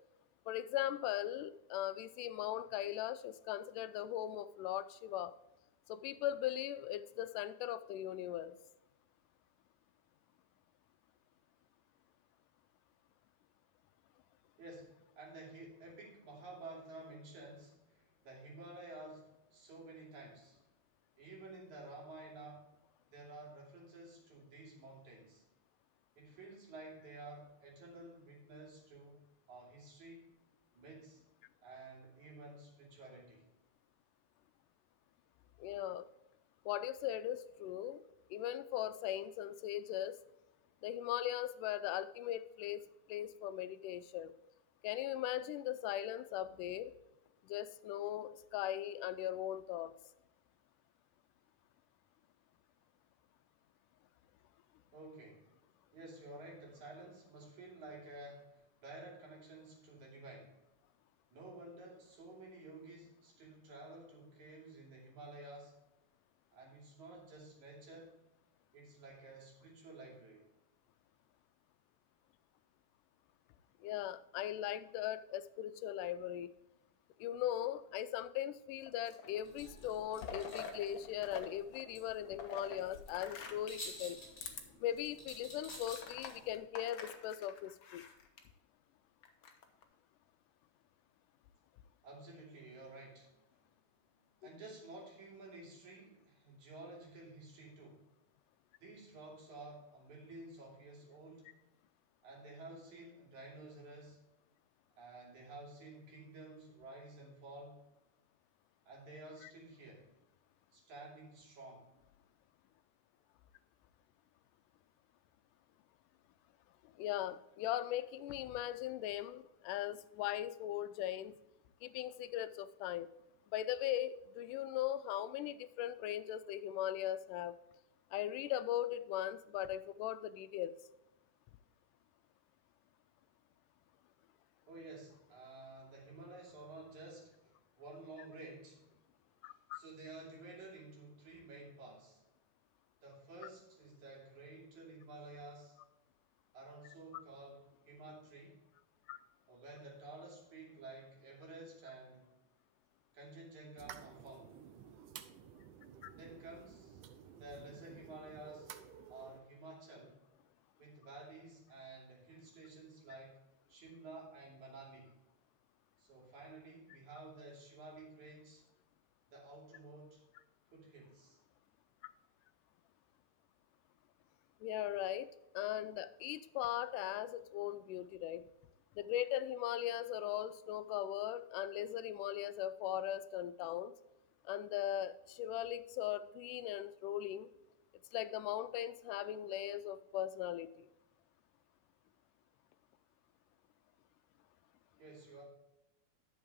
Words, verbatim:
For example, uh, we see Mount Kailash is considered the home of Lord Shiva. So people believe it's the center of the universe. Yes, and the he- epic Mahabharata mentions the Himalayas so many times. Even in the Ramayana, there are references to these mountains. It feels like they are eternal witness to our history, myths, and even spirituality. Yeah, what you said is true. Even for saints and sages, the Himalayas were the ultimate place, place for meditation. Can you imagine the silence up there? Just snow, sky, and your own thoughts. Okay, yes, you are right. That silence must feel like a direct connections to the divine. No wonder so many yogis still travel to caves in the Himalayas, and it's not just nature, it's like a spiritual library. Yeah, I like that a spiritual library. You know, I sometimes feel that every stone, every glacier, and every river in the Himalayas has a story to tell. Maybe if we listen closely, we can hear whispers of history. Absolutely, you're right. And just not human history, geological history too. These rocks are millions of years old, and they have seen dinosaurs, and they have seen kingdoms rise and fall, and they are still here, standing strong. Yeah, you're making me imagine them as wise old giants keeping secrets of time. By the way, do you know how many different ranges the Himalayas have? I read about it once, but I forgot the details. Oh, yes, uh, the Himalayas are not just one long range, so they are divided into three main parts. The first is the Greater Himalayas, are also called Himatri, where the tallest peak like Everest and Kanchenjunga are found. Then comes the Lesser Himalayas or Himachal, with valleys and hill stations like Shimla and Manali. So finally, we have the Shivalik Range, the outermost foothills. Yeah, right. And each part has its own beauty, right? The greater Himalayas are all snow covered, and lesser Himalayas are forest and towns, and the Shivaliks are green and rolling. It's like the mountains having layers of personality. Yes, you are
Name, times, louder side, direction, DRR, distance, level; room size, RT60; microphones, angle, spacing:
voice 1, 0.5-5.3 5.9-8.6 35.6-36.1 36.7-38.0 38.3-40.2 40.8-44.3 44.8-46.9 47.4-49.9 73.8-76.5 77.2-84.2 84.8-88.0 117.0-121.4 121.8-123.1 123.5-127.6 128.1-130.7 139.4-139.8 149.1-149.2 156.0-156.1 174.6-178.5 179.0-183.9 184.5-187.5 188.1-190.9, left 12 dB, 85° left, 13 dB, 2.1 m, -39 dB
voice 2, 14.6-20.6 21.2-22.6 23.1-25.4 26.2-30.3 30.7-31.2 31.6-33.5 54.9-55.4 55.9-60.5 61.3-65.7 66.5-68.1 68.7-70.4 92.0-93.3 94.1-98.0 98.8-101.5 102.2-104.2 105.0-107.8 108.9-110.1 110.7-111.9 134.7-138.9 139.4-142.2 143.0-145.8 146.5-148.6 149.5-152.3 153.1-154.6 156.1-157.0 157.4-158.7 159.1-160.2 160.8-163.4 163.7-165.2 166.0-168.6 169.3-170.2 170.7-171.4 195.0-195.4, right 2 dB, 65° right, -2 dB, 4.1 m, -52 dB
sound 1, 78.8-79.5 79.8-81.5 81.7-83.9 84.4-84.6 85.1-85.2 85.7-88.4 89.2-89.8, left 6 dB, 60° left, 1.7 m, -47 dB
sound 2, 79.4-86.6, left 1 dB, 30° left, 3.6 m, -53 dB
sound 3, 153.8-159.4, right 9 dB, 90° right, 2.2 m, -54 dB
11.0 x 7.2 x 3.5 m, 0.94 s
omnidirectional pair, 3.6 m